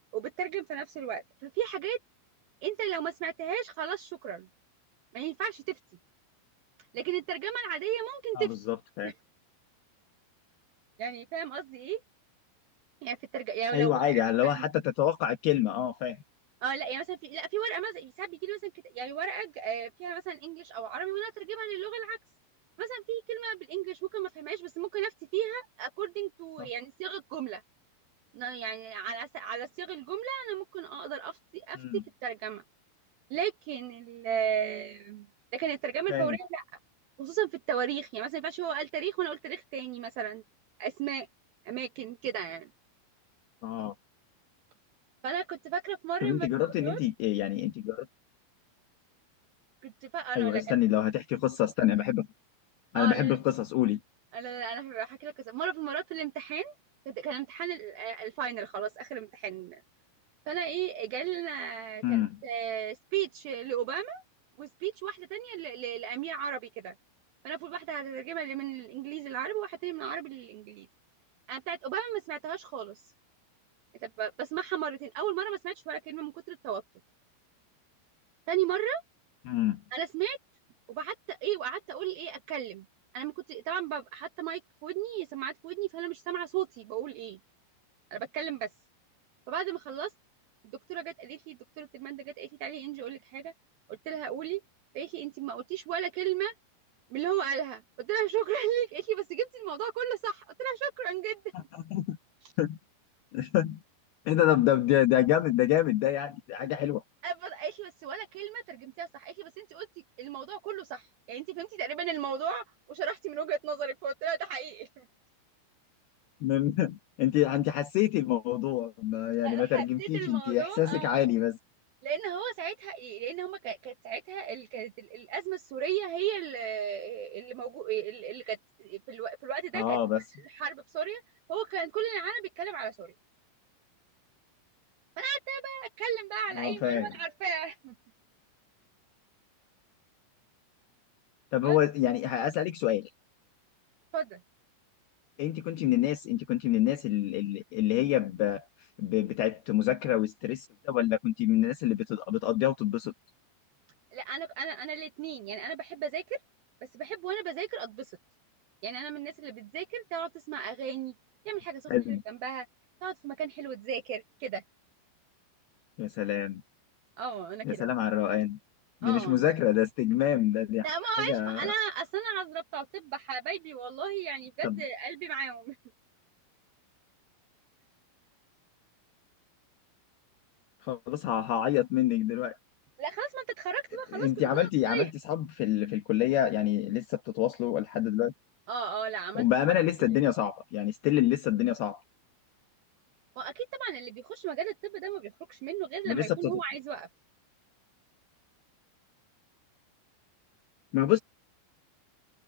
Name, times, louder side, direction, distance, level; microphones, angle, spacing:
voice 1, 0.1-2.0 2.6-4.5 5.1-5.8 6.9-8.5 9.0-9.1 11.0-12.0 13.0-14.5 16.6-22.2 22.8-27.6 28.3-32.6 33.3-35.3 35.5-36.6 37.2-40.4 40.8-41.3 41.7-42.7 45.2-47.0 49.8-50.6 52.9-53.4 54.3-56.7 57.1-59.8 60.5-64.2 64.6-66.9 67.4-70.9 71.5-73.0 74.0-76.8 78.5-79.0 79.9-80.4 80.9-82.9 83.1-87.4 88.1-88.7 89.5-90.1 90.9-93.5 93.9-94.6 94.9-96.5 97.1-101.4 107.2-109.9 110.2-115.0 119.4-121.2 122.0-130.0 130.5-131.2 131.5-133.1 135.2-137.9 141.6-141.8 144.1-144.4 154.1-156.4 156.9-158.1 158.8-161.1 161.5-161.9 162.3-162.7 163.0-164.6 167.2-167.9 169.0-169.5 170.8-175.8 183.0-185.1 188.7-189.4 190.1-190.2 193.4-197.1, right 9 dB, 80° right, 2.2 m, -35 dB
voice 2, 8.4-9.1 13.7-16.2 26.6-26.7 31.8-32.0 36.1-36.4 43.6-43.9 46.2-48.1 50.4-52.3 52.9-54.0 62.0-62.4 79.5-79.8 101.9-102.2 102.6-102.8 103.3-103.8 104.3-107.0 116.4-121.6 129.7-130.2 136.6-137.1 141.5-143.1 145.4-148.7 149.0-153.1 161.9-162.2 166.0-166.6 167.6-168.6 169.0-170.9 171.2-171.7 174.6-174.8 180.8-182.6 184.1-188.3 189.4-192.0 196.1-196.5 200.9-201.2, left 13 dB, 75° left, 2.4 m, -27 dB
omnidirectional pair, 5.9 m